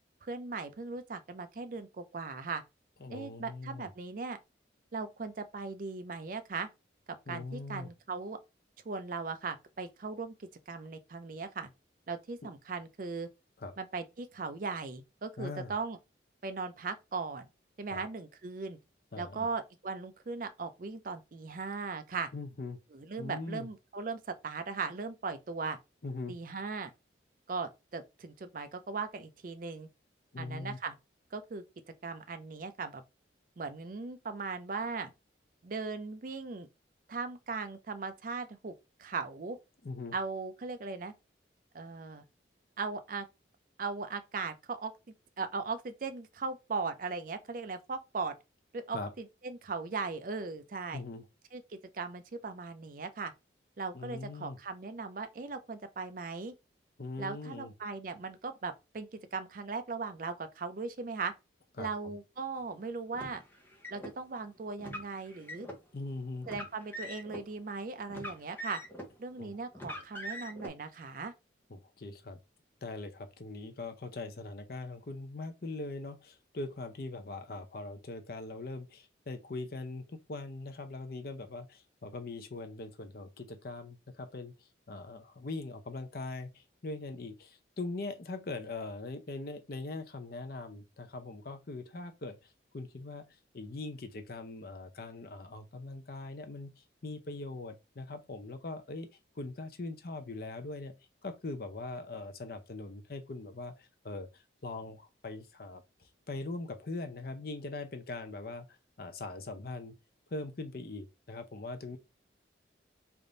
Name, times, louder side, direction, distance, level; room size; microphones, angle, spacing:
voice 1, 0.2-2.6 3.1-4.4 4.9-6.7 7.1-8.4 8.9-10.3 10.7-11.7 12.1-13.3 13.8-16.0 16.4-17.5 17.8-18.8 19.2-22.3 22.9-25.8 26.3-26.9 27.5-29.9 30.4-30.9 31.3-31.6 32.0-33.0 33.6-35.1 35.6-36.7 37.1-38.7 39.0-39.6 40.1-41.1 41.7-42.2 42.8-43.3 43.8-44.9 45.4-48.3 48.7-51.0 51.5-53.3 53.8-56.5 57.2-61.3 61.8-63.4 63.9-65.7 66.5-68.8 69.2-71.3, right 4 dB, 45° right, 0.4 m, -38 dB
voice 2, 3.0-3.9 7.3-7.9 12.4-12.5 13.6-13.7 15.4-15.7 17.9-18.0 19.1-19.5 22.3-22.8 23.2-23.7 26.0-26.4 30.3-30.8 39.8-40.1 48.9-49.1 50.9-51.2 53.9-54.6 57.0-57.7 61.8-62.2 65.9-66.5 69.4-69.5 71.7-72.4 72.8-84.5 84.9-93.2 93.5-99.1 99.4-100.9 101.2-109.9 110.3-112.0, left 2 dB, 50° left, 0.6 m, -41 dB
Car, 63.1-64.1 64.8-65.8 66.4-67.4 68.1-69.2 69.7-70.7, equal, 10° left, 0.7 m, -42 dB
3.4 x 2.6 x 3.8 m
head